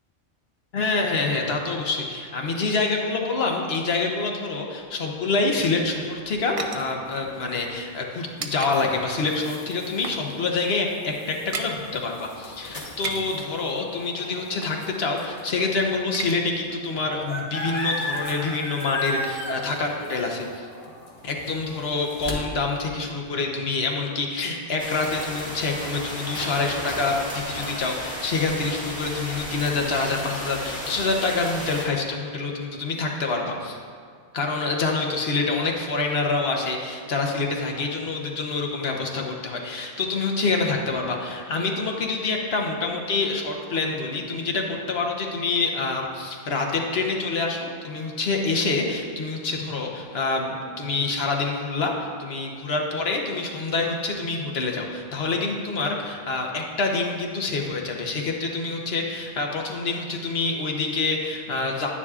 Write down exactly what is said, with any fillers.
হ্যাঁ হ্যাঁ হ্যাঁ, তা তো অবশ্যই। আমি যে জায়গাগুলো বললাম এই জায়গাগুলো ধরো সবগুলাই সিলেট শহর থেকে আহ, আহ, মানে আহ, ঘুর- যাওয়া লাগে, বা সিলেট শহর থেকে তুমি সবগুলো জায়গায় এক- একটা একটা করে ঘুরতে পারবা। তো ধরো তুমি যদি হচ্ছে থাকতে চাও, সেক্ষেত্রে আমি বলবো সিলেটে কিন্তু তোমার বিভিন্ন ধরনের বিভিন্ন মানের আহ, থাকার হোটেল আছে। একদম ধরো কম দাম থেকে শুরু করে তুমি এমনকি এক রাতে তুমি হচ্ছে এক রুমের জন্য দুশো আড়াইশো টাকা দিতে যদি চাও, সেখান থেকে শুরু করে তুমি তিন হাজার চার হাজার পাঁচ হাজার দশ হাজার টাকার হোটেল, ফাইভ স্টার হোটেলও কিন্তু তুমি থাকতে পারবা। কারণ জানোই তো সিলেটে অনেক ফরেনাররাও আসে যারা সিলেটে থাকে, এই জন্য ওদের জন্য ওরকম ব্যবস্থা করতে হয়। তো তুমি হচ্ছে এখানে থাকতে পারবা। আমি তোমাকে যদি একটা মোটামুটি শর্ট প্ল্যান বলি, তুমি যেটা করতে পারো যে তুমি আহ, রাতের ট্রেনে চলে আসো। তুমি হচ্ছে এসে তুমি হচ্ছে ধরো আহ, তুমি সারাদিন ঘুরলা, তুমি ঘোরার পরে তুমি সন্ধ্যায় হচ্ছে তুমি হোটেলে যাও, তাহলে কিন্তু তোমার আহ, একটা দিন কিন্তু সেভ হয়ে যাবে। সেক্ষেত্রে তুমি হচ্ছে আহ, প্রথম দিন হচ্ছে তুমি ওইদিকে আহ,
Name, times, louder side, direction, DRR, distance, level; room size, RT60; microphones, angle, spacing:
voice 1, 0.7-20.7 21.2-33.8 34.3-61.9, left 3 dB, 60° left, 0 dB, 1.1 m, -26 dB
sound 1, 5.8-8.7 9.0-9.2 9.6-10.3 10.5-10.7 10.9-11.8 12.8-13.4 14.2-15.6 15.9-16.4 16.7-16.8 17.2-18.0 18.7-20.0 20.2-20.3, right 4 dB, 65° right, 0.3 m, -37 dB
sound 2, 7.0-15.5 16.1-16.2 16.4-22.3, left 1 dB, 35° left, 1.0 m, -36 dB
sound 3, 24.8-31.8, equal, 5° left, 1.5 m, -34 dB
9.8 x 9.4 x 2.4 m, 2.1 s
omnidirectional pair, 1.2 m